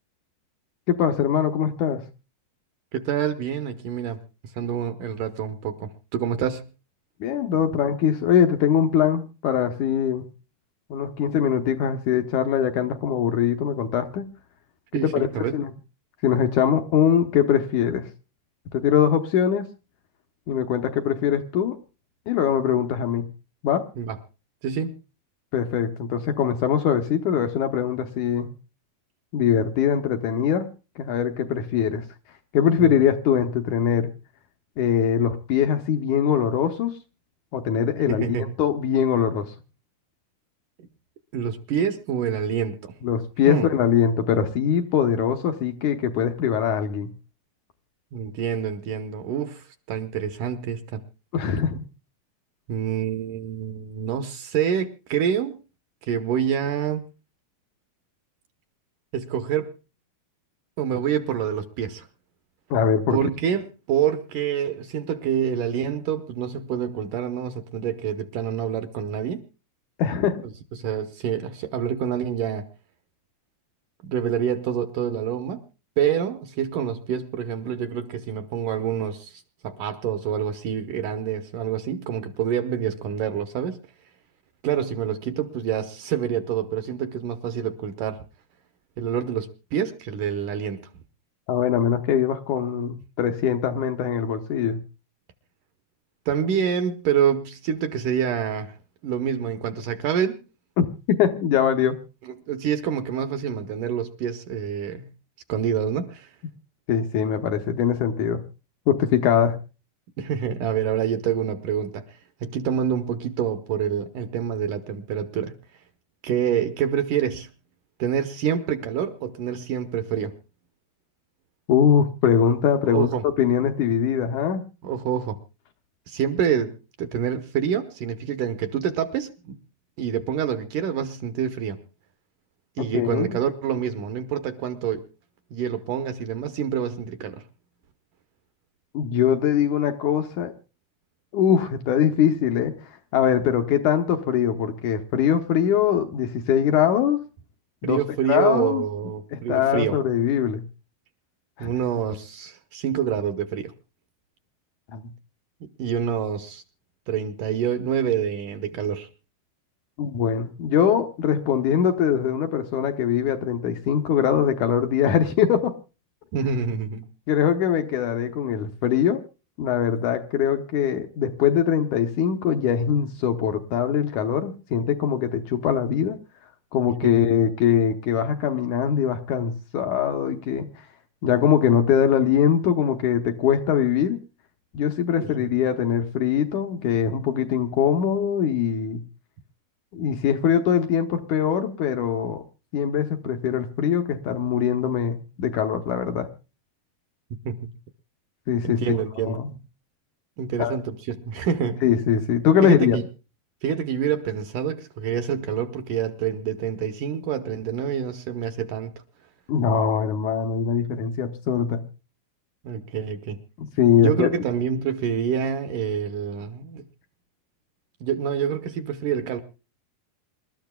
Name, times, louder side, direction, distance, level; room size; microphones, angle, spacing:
voice 1, 0.9-2.0 7.2-10.3 10.9-14.3 15.1-15.3 15.5-15.7 16.2-18.1 18.7-19.7 20.5-21.8 22.3-23.3 23.6-23.9 25.5-28.5 29.3-30.7 31.0-32.0 32.5-34.1 34.8-36.9 37.5-39.5 43.0-47.1 51.3-51.8 62.7-63.2 70.0-70.4 91.5-94.8 100.8-100.9 101.2-102.0 106.9-108.4 108.9-109.6 121.7-123.1 123.4-124.7 132.9-133.4 138.9-140.5 141.3-142.8 143.1-147.2 147.8-148.0 148.3-148.8 149.3-150.6 151.6-151.7 154.9-155.0 160.0-165.7 167.3-169.2 169.6-176.2 176.7-180.7 181.2-184.2 184.7-189.0 189.9-192.4 192.7-196.3 198.5-199.5 200.6-200.8 201.8-203.0 209.5-211.8 213.6-214.4, left 8 dB, 70° left, 2.0 m, -22 dB
voice 2, 2.9-6.7 14.9-15.6 24.0-24.2 24.6-24.9 32.8-33.0 38.1-38.5 41.3-43.0 43.5-43.7 48.1-51.0 52.7-55.6 56.0-57.1 59.1-59.8 60.8-62.1 63.1-69.4 70.4-70.5 70.8-72.7 74.0-75.7 76.0-83.8 84.6-88.2 89.0-90.9 96.3-98.7 99.0-100.4 102.2-105.1 105.5-106.3 110.2-115.5 116.2-117.5 118.0-120.3 122.8-123.3 124.8-125.4 126.1-129.6 130.0-131.8 132.8-135.1 135.5-137.4 147.8-150.0 151.6-153.7 155.6-156.6 157.1-159.1 166.3-167.1 177.0-177.2 185.2-185.5 197.4-197.7 198.6-199.4 200.4-201.8 202.6-203.1 203.6-209.0 212.6-213.4 214.0-216.9 218.0-219.4, right 8 dB, 70° right, 2.2 m, -27 dB
27.0 x 13.0 x 2.3 m
omnidirectional pair, 4.4 m